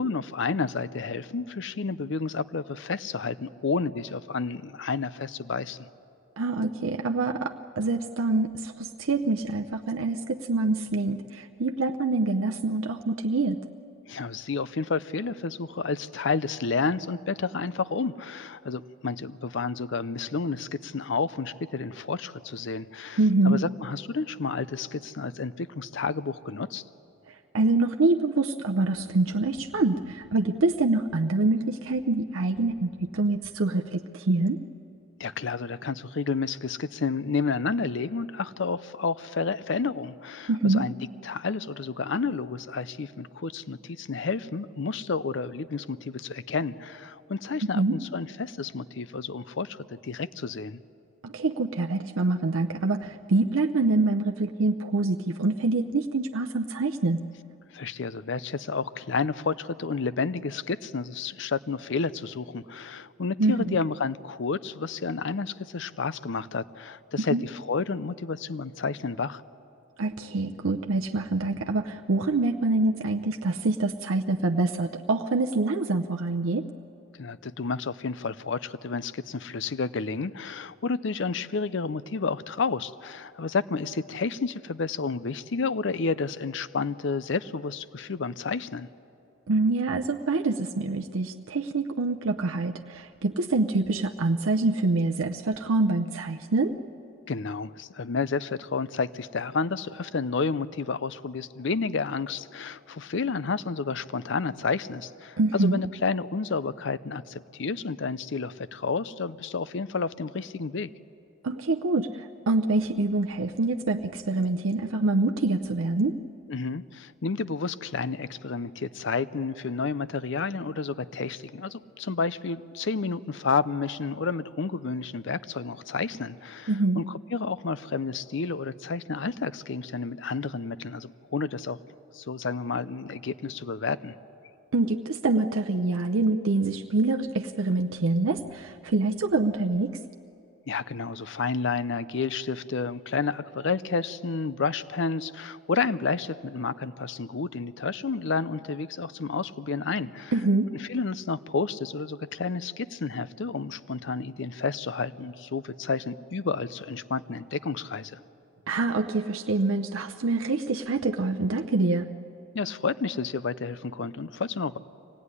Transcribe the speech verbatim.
Nun auf einer Seite helfen, verschiedene Bewegungsabläufe festzuhalten, ohne dich auf an einer festzubeißen. Ah, okay, aber selbst dann, es frustriert mich einfach, wenn eine Skizze mal misslingt. Wie bleibt man denn gelassen und auch motiviert? Ja, sieh auf jeden Fall Fehlerversuche als Teil des Lernens und blättere einfach um. Also manche bewahren sogar misslungene Skizzen auf, um später den Fortschritt zu sehen. Aber sag Mhm. mal, hast du denn schon mal alte Skizzen als Entwicklungstagebuch genutzt? Also noch nie bewusst, aber das klingt schon echt spannend. Aber gibt es denn noch andere Möglichkeiten, die eigene Entwicklung jetzt zu reflektieren? Ja klar, so da kannst du regelmäßige Skizzen nebeneinander legen und achte auf auf Ver Veränderungen. Also ein Mhm. digitales oder sogar analoges Archiv mit kurzen Notizen helfen, Muster oder Lieblingsmotive zu erkennen und zeichne ab und zu ein Mhm. festes Motiv, also um Fortschritte direkt zu sehen. Okay, gut, ja, werde ich mal machen, danke. Aber wie bleibt man denn beim Reflektieren positiv und verliert nicht den Spaß am Zeichnen? Verstehe, also wertschätze auch kleine Fortschritte und lebendige Skizzen, also s- statt nur Fehler zu suchen. Und notiere dir am Mhm. Rand kurz, was dir an einer Skizze Spaß gemacht hat. Das hält die Mhm. Freude und Motivation beim Zeichnen wach. Okay, gut, werde ich machen, danke. Aber woran merkt man denn jetzt eigentlich, dass sich das Zeichnen verbessert, auch wenn es langsam vorangeht? Genau, d- du machst auf jeden Fall Fortschritte, wenn Skizzen flüssiger gelingen oder du dich an schwierigere Motive auch traust. Aber sag mal, ist die technische Verbesserung wichtiger oder eher das entspannte, selbstbewusste Gefühl beim Zeichnen? Hm, ja, also beides ist mir wichtig, Technik und Lockerheit. Gibt es denn typische Anzeichen für mehr Selbstvertrauen beim Zeichnen? Genau, s- äh, mehr Selbstvertrauen zeigt sich daran, dass du öfter neue Motive ausprobierst, weniger Angst vor Fehlern hast und sogar spontaner zeichnest. Also wenn du Mhm. kleine Unsauberkeiten akzeptierst und deinen Stil auch vertraust, dann bist du auf jeden Fall auf dem richtigen Weg. Okay, gut. Und welche Übungen helfen jetzt beim Experimentieren, einfach mal mutiger zu werden? Mhm. Nimm dir bewusst kleine Experimentierzeiten für neue Materialien oder sogar Techniken. Also zum Beispiel zehn Minuten Farben mischen oder mit ungewöhnlichen Werkzeugen auch zeichnen. Und Mhm. kopiere auch mal fremde Stile oder zeichne Alltagsgegenstände mit anderen Mitteln, also ohne das auch so, sagen wir mal, ein Ergebnis zu bewerten. Und gibt es denn Materialien, mit denen sich spielerisch experimentieren lässt? Vielleicht sogar unterwegs? Ja, genau, so Feinliner, Gelstifte, kleine Aquarellkästen, Brushpens oder ein Bleistift mit Markern passen gut in die Tasche und laden unterwegs auch zum Ausprobieren ein. Und Mhm. viele nutzen auch Post-its oder sogar kleine Skizzenhefte, um spontane Ideen festzuhalten. Und so wird Zeichnen überall zur entspannten Entdeckungsreise. Ah, okay, verstehe. Mensch, da hast du mir richtig weitergeholfen. Danke dir. Ja, es freut mich, dass ich dir weiterhelfen konnte. Und falls du noch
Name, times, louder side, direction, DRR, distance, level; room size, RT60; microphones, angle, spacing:
voice 1, 0.0-5.9 14.1-23.2 23.4-26.8 35.2-41.0 41.2-50.8 57.7-69.4 77.2-88.9 97.3-110.9 116.5-131.8 132.1-134.1 140.7-150.3 150.9-158.2 162.5-164.8, left 4 dB, 65° left, 16 dB, 0.6 m, -30 dB
voice 2, 6.4-13.6 23.2-23.6 27.5-34.6 40.5-40.8 47.7-47.9 51.2-57.2 63.4-63.8 67.3-67.4 70.0-76.6 89.5-96.7 105.4-105.8 111.4-116.2 126.7-127.0 134.7-139.9 150.3-150.7 158.7-162.1, right 3 dB, 90° right, 3 dB, 0.7 m, -25 dB
24.5 x 17.5 x 9.7 m, 2.7 s
head